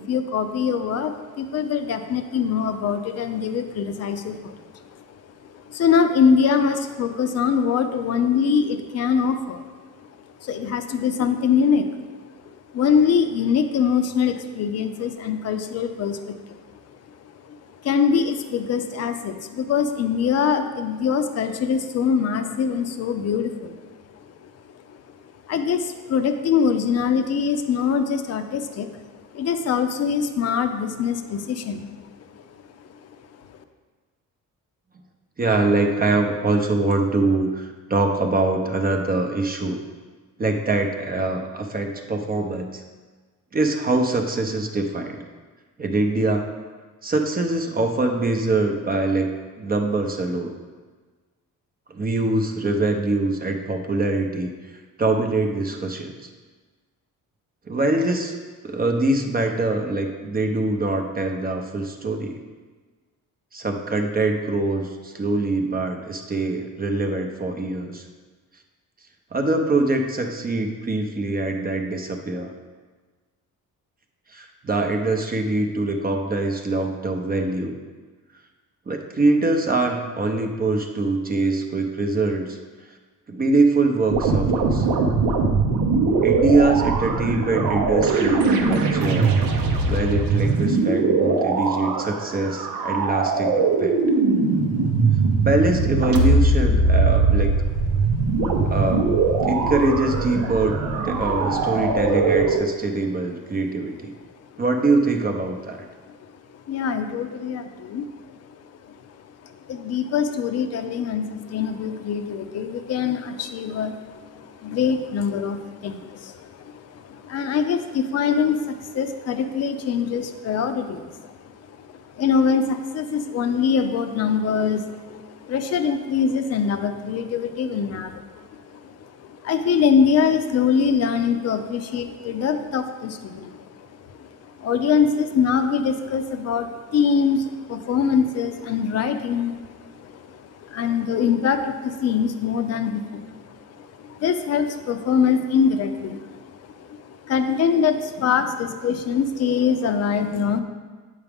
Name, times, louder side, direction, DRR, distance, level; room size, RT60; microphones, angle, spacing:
voice 1, 0.0-4.6 5.0-5.1 5.4-9.6 10.4-11.9 12.7-16.6 17.5-17.6 17.8-23.7 24.4-24.5 24.9-25.0 25.4-28.9 29.3-31.9 32.8-32.9 98.6-98.7 106.1-106.2 106.7-108.1 108.5-108.6 109.7-121.9 122.1-150.6, left 6 dB, 50° left, 8 dB, 0.5 m, -23 dB
voice 2, 35.4-39.8 40.4-42.8 43.5-45.2 45.8-46.5 47.0-49.3 49.6-50.5 51.9-54.5 55.0-56.3 57.7-58.4 58.6-62.4 63.5-68.0 69.3-72.5 74.3-77.8 78.9-82.6 83.3-84.9 86.2-89.3 89.9-94.0 95.3-97.5 98.6-99.1 99.4-100.8 101.0-104.1 104.6-105.8, right 2 dB, 25° right, 3 dB, 0.6 m, -23 dB
sound 1, 84.1-102.6, right 3 dB, 85° right, 0.8 m, -21 dB
8.1 x 4.8 x 3.5 m, 1.4 s
cardioid pair, 110°, 34 cm